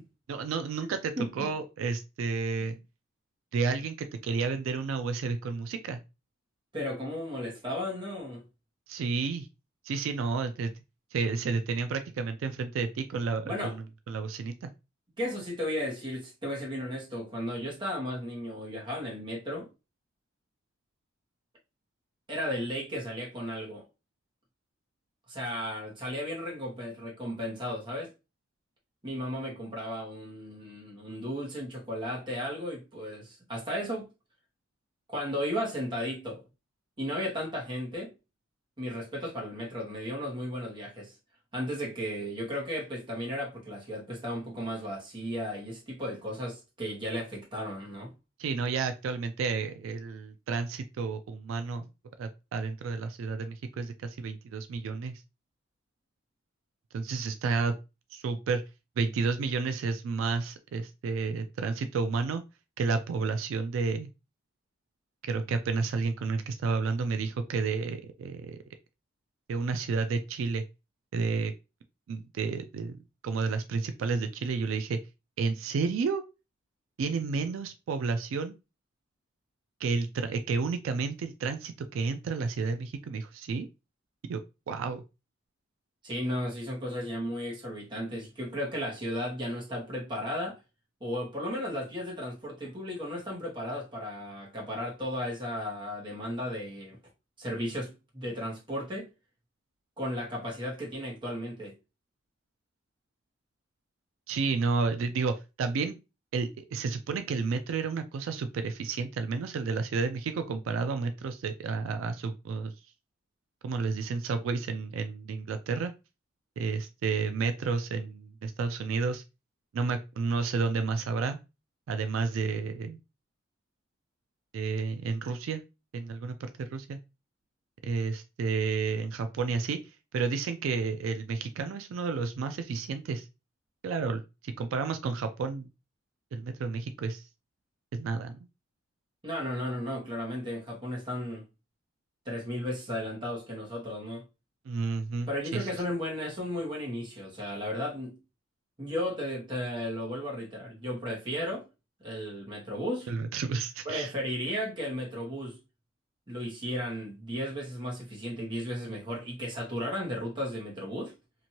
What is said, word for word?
No, no, nunca te tocó, este, de alguien que te quería vender una U S B con música. Pero cómo molestaban, ¿no? Sí, sí, sí, no, te- se, se detenían prácticamente enfrente de ti con la, Bueno, con, con la bocinita. que eso sí te voy a decir, te voy a ser bien honesto. Cuando yo estaba más niño y viajaba en el metro, era de ley que salía con algo. O sea, salía bien recompe- recompensado, ¿sabes? Mi mamá me compraba un, un dulce, un chocolate, algo, y pues hasta eso, cuando iba sentadito y no había tanta gente, mis respetos para el metro, me dio unos muy buenos viajes. Antes de que, yo creo que pues también era porque la ciudad pues estaba un poco más vacía y ese tipo de cosas que ya le afectaron, ¿no? Sí, no, ya actualmente el tránsito humano a- adentro de la Ciudad de México es de casi veintidós millones. Entonces está súper, veintidós millones es más este tránsito humano que la población de, creo que apenas alguien con el que estaba hablando me dijo que de, eh, de una ciudad de Chile, de, de, de- como de las principales de Chile, y yo le dije, ¿en serio? ¿Tiene menos población que, el tra- eh, que únicamente el tránsito que entra a la Ciudad de México? Y me dijo, sí. Y yo, wow. Sí, no, sí son cosas ya muy exorbitantes y yo creo que la ciudad ya no está preparada, o por lo menos las vías de transporte público no están preparadas para acaparar toda esa demanda de servicios de transporte con la capacidad que tiene actualmente. Sí, no, di- digo, también el, eh, se supone que el metro era una cosa súper eficiente, al menos el de la Ciudad de México comparado a metros de, a, a sub- os- ¿cómo les dicen? Subways en, en Inglaterra, este, metros en Estados Unidos, no me, ac- no sé dónde más habrá, además de, de en Rusia, en alguna parte de Rusia, este, en Japón y así, pero dicen que el mexicano es uno de los más eficientes. Claro, si comparamos con Japón, el metro de México es, es nada, ¿no? No, no, no, no, no, claramente en Japón están tres mil veces adelantados que nosotros, ¿no? Ujú, Pero yo sí, creo que sí, es sí. un buen, es un muy buen inicio, o sea, la verdad, yo te, te lo vuelvo a reiterar, yo prefiero el Metrobús. El Metrobús. Preferiría que el Metrobús lo hicieran diez veces más eficiente y diez veces mejor y que saturaran de rutas de Metrobús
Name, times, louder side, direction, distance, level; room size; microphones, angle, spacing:
voice 1, 0.3-2.8 3.5-6.0 8.9-9.5 9.8-10.7 11.1-13.7 14.1-14.7 48.4-51.9 52.2-55.2 56.9-57.7 58.1-58.6 59.0-62.4 62.8-64.1 65.2-68.6 69.5-70.6 71.1-71.5 72.1-73.0 73.2-75.0 75.4-76.2 77.0-78.5 79.8-83.7 84.3-84.4 84.7-85.0 104.3-106.0 106.3-112.7 113.6-115.9 116.6-119.2 119.7-121.4 121.9-123.0 124.5-125.6 125.9-127.0 127.8-129.8 130.1-133.3 133.8-135.7 136.3-137.2 137.9-138.4 144.7-145.7 153.1-154.1, right 4 dB, 85° right, 0.3 m, -31 dB
voice 2, 1.2-1.5 6.7-8.4 13.4-13.7 15.2-19.7 22.3-23.8 25.3-28.1 29.0-34.1 35.1-36.4 37.0-38.1 38.8-41.1 41.5-48.1 86.0-90.6 91.0-97.0 97.4-99.1 100.0-101.8 139.2-141.4 142.2-144.2 145.3-148.2 148.8-151.7 152.0-153.1 153.8-155.6 156.3-161.1, equal, 25° right, 1.1 m, -35 dB
2.9 x 2.6 x 2.7 m
head